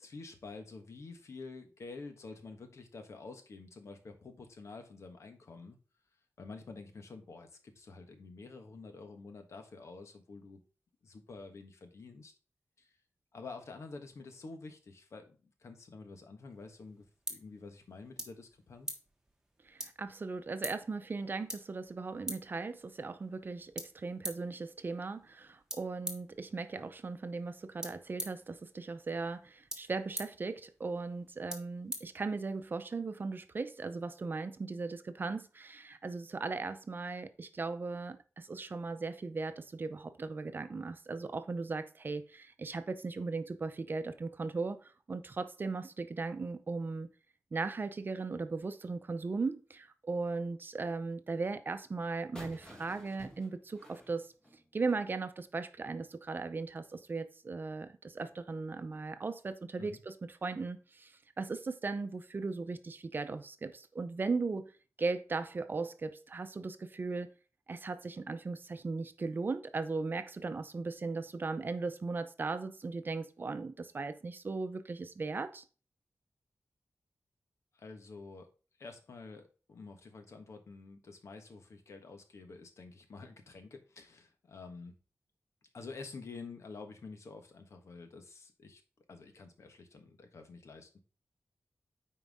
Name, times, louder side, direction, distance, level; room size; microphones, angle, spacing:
voice 1, 0.0-5.8 6.4-10.6 11.0-12.3 12.8-12.9 13.3-19.0 59.8-60.0 77.7-78.5 78.8-84.9 85.7-88.8 89.1-91.1, left 4 dB, 75° left, 1.4 m, -49 dB
sound 1, 16.5-32.8, right 1 dB, 10° right, 1.5 m, -47 dB
voice 2, 19.7-47.1 47.5-54.3 54.7-61.1 61.4-64.7 65.0-67.3 67.7-75.6, right 3 dB, 45° right, 0.6 m, -37 dB
sound 2, 52.4-55.1, equal, 15° left, 1.8 m, -52 dB
9.3 x 4.7 x 3.6 m
wide cardioid pair, 125°, 5 cm